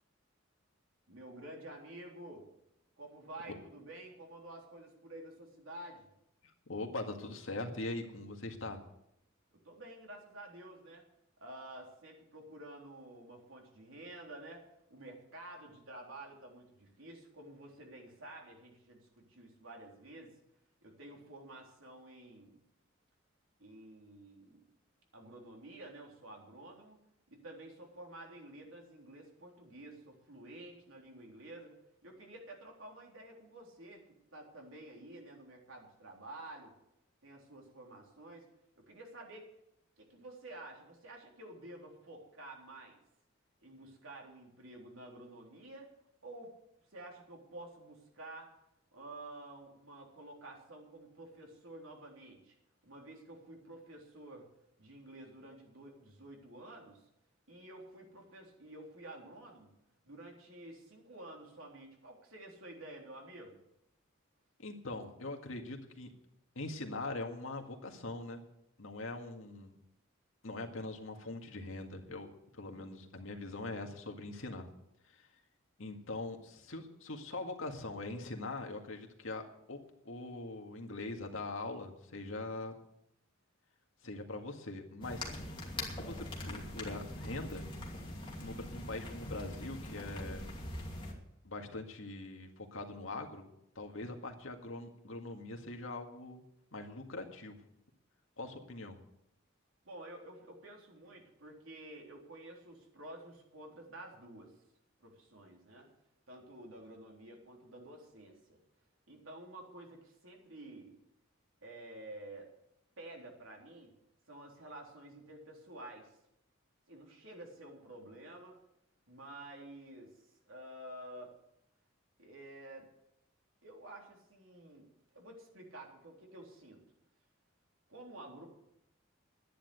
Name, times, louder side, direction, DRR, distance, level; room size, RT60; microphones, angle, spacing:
voice 1, 1.1-2.5 3.0-6.1 9.6-11.0 11.4-20.3 20.8-22.6 23.6-24.6 25.1-27.0 27.3-31.8 32.0-36.7 37.2-38.5 38.8-39.5 40.0-43.0 43.6-45.9 46.2-46.5 46.9-48.5 48.9-52.6 52.8-54.5 54.8-57.1 57.5-59.7 60.0-63.6 98.4-98.7 99.9-104.5 105.0-105.9 106.3-108.6 109.1-111.0 111.6-112.5 113.0-113.9 114.3-116.2 116.9-118.6 119.1-121.3 122.2-122.9 123.6-124.9 125.1-126.8 127.9-128.5, right 1 dB, 75° right, 0 dB, 3.7 m, -50 dB
voice 2, 6.7-8.8 64.6-66.1 66.6-68.4 68.8-69.8 70.4-72.3 72.5-74.7 75.1-75.3 75.8-79.8 80.0-82.7 84.0-85.4 85.9-87.7 88.4-90.6 91.4-93.5 93.8-96.4 96.7-97.7 98.4-99.0, left 2 dB, 75° left, 4 dB, 1.9 m, -42 dB
sound 1, 85.0-91.1, left 1 dB, 25° left, 2.7 m, -42 dB
11.5 x 10.0 x 8.0 m, 0.80 s
head